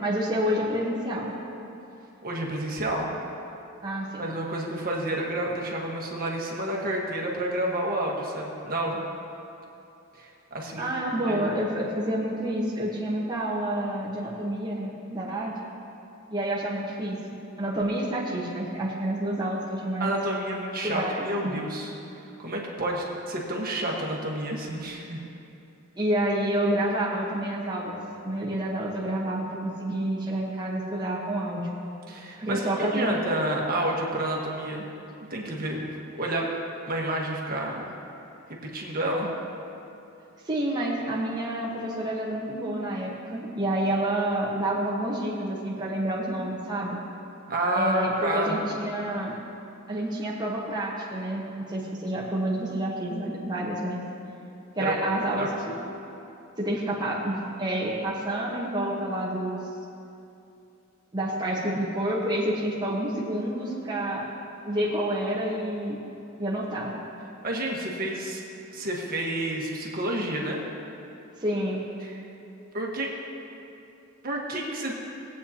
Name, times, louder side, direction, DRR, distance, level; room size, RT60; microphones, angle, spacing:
voice 1, 0.0-1.3 3.8-4.2 10.7-15.5 16.3-17.2 17.6-20.2 20.8-21.6 26.0-28.0 28.2-31.7 32.4-33.2 40.4-47.0 47.7-49.4 49.9-54.0 54.8-55.7 56.6-59.6 61.1-64.3 64.6-66.0 66.4-66.9 71.4-71.8, right 1 dB, 20° right, -6 dB, 1.1 m, -28 dB
voice 2, 2.2-3.1 4.2-9.0 10.2-10.9 11.3-11.5 20.0-21.9 22.4-25.2 32.1-34.9 35.3-35.9 36.2-36.5 36.9-37.9 38.6-39.3 47.5-48.6 54.8-55.0 55.4-55.5 67.4-68.4 68.7-70.6 72.0-72.2 72.7-73.1 74.2-74.9, right 1 dB, 45° right, -2 dB, 1.5 m, -29 dB
19.0 x 8.6 x 2.9 m, 2.8 s
head